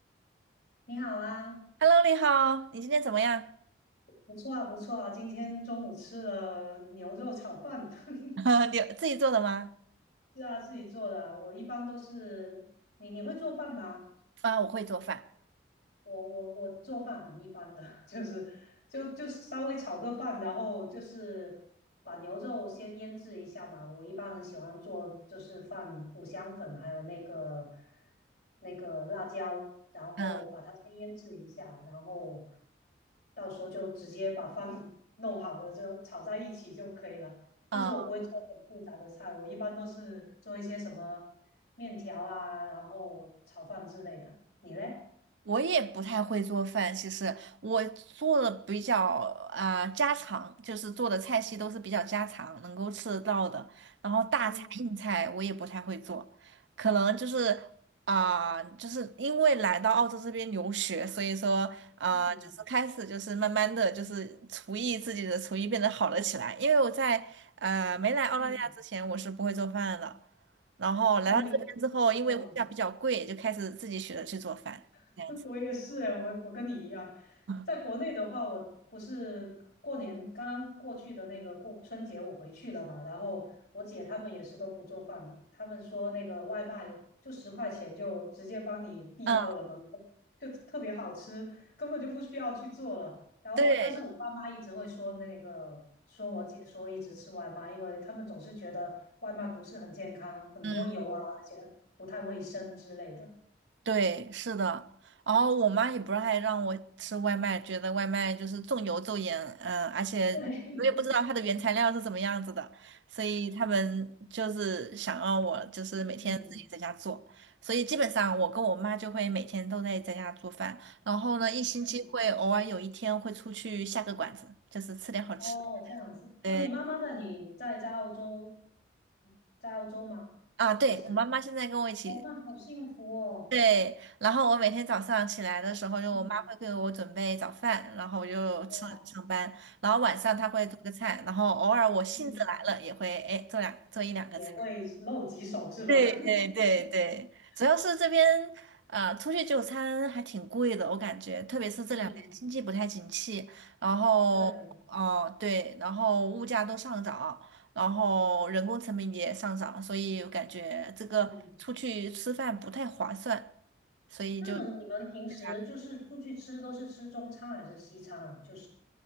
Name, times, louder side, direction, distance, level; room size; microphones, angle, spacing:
voice 1, 0.9-1.6 4.3-8.4 10.3-12.7 13.0-14.0 16.0-21.6 22.0-27.8 28.6-32.4 33.4-34.9 35.2-37.4 37.7-41.3 41.8-44.3 44.6-45.0 54.4-54.6 62.2-62.5 68.4-68.7 71.2-71.6 72.2-72.5 74.9-75.0 75.3-77.4 77.7-79.5 79.8-87.0 87.2-90.0 90.4-93.2 93.4-95.8 96.1-101.7 102.0-103.3 110.3-111.0 113.2-113.4 116.2-116.5 121.8-122.1 125.4-128.6 129.6-130.3 130.8-131.1 132.1-133.5 136.1-136.3 138.7-139.0 142.1-142.5 144.3-146.4 151.9-152.3 154.3-154.7 161.1-161.4 164.4-168.7, left 2 dB, 60° left, 7.4 m, -39 dB
voice 2, 1.8-3.5 8.4-9.7 14.4-15.2 30.2-30.4 37.7-38.1 45.5-56.2 56.8-57.7 58.1-70.1 70.8-71.4 71.8-74.8 75.2-75.3 77.5-77.7 89.3-89.5 93.6-94.0 100.6-100.9 103.9-104.8 105.3-110.4 110.8-117.2 117.7-125.5 126.4-126.7 130.6-132.2 133.5-144.4 145.9-147.3 147.6-148.7 148.9-152.1 152.4-154.5 154.9-157.4 157.8-163.4 164.1-164.6 165.4-165.5, right 5 dB, 85° right, 0.6 m, -30 dB
22.0 x 11.0 x 5.1 m
head